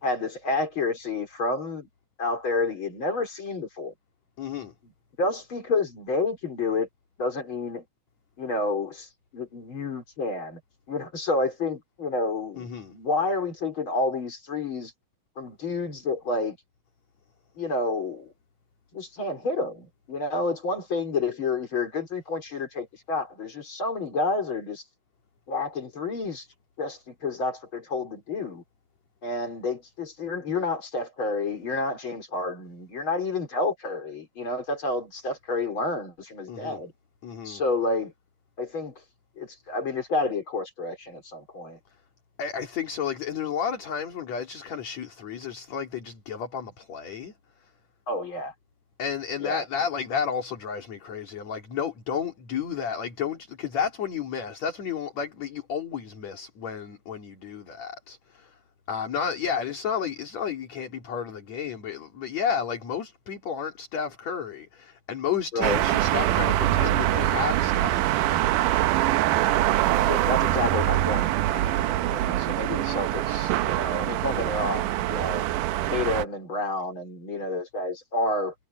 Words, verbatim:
had this accuracy from out there that you'd never seen before. Mm-hmm. Just because they can do it doesn't mean, you know, that you can. You know, so I think, you know, mm-hmm. why are we taking all these threes from dudes that, like, you know, just can't hit them? You know, it's one thing that if you're if you're a good three point shooter, take the shot. But there's just so many guys that are just whacking threes just because that's what they're told to do. And they just, you're, you're not Steph Curry, you're not James Harden, you're not even Del Curry. You know, that's how Steph Curry learned, was from his mm-hmm. dad. Mm-hmm. So, like, I think it's, I mean, there's got to be a course correction at some point. I, I think so. Like, and there's a lot of times when guys just kind of shoot threes, it's like they just give up on the play. Oh, yeah. And and yeah. that, that, like, that also drives me crazy. I'm like, no, don't do that. Like, don't, because that's when you miss. That's when you, like, you always miss when, when you do that. Um, not yeah, it's not like it's not like you can't be part of the game, but but yeah, like most people aren't Steph Curry, and most teams right. just don't have Steph. That's exactly my point. So maybe the Celtics, you know, I mean, don't get me wrong, you know, Tatum and Brown and you know those guys are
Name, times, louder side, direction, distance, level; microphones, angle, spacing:
voice 1, 0.0-1.9 2.2-3.9 4.8-4.9 5.2-6.9 7.2-7.8 8.4-10.6 10.9-14.9 15.4-16.6 17.6-18.3 18.9-24.8 25.5-26.5 26.8-28.6 29.2-36.9 37.4-38.1 38.6-38.9 39.4-41.8 48.1-48.5 49.4-49.6 65.5-65.8 70.1-75.4 75.9-78.5, left 3 dB, 35° left, 4.6 m, -29 dB
voice 2, 4.4-4.7 12.6-12.9 36.5-36.8 37.2-37.6 42.4-47.3 49.0-58.6 58.9-68.4, left 7 dB, 50° left, 3.9 m, -32 dB
sound 1, 65.6-76.3, right 14 dB, 75° right, 2.2 m, -24 dB
omnidirectional pair, 4.0 m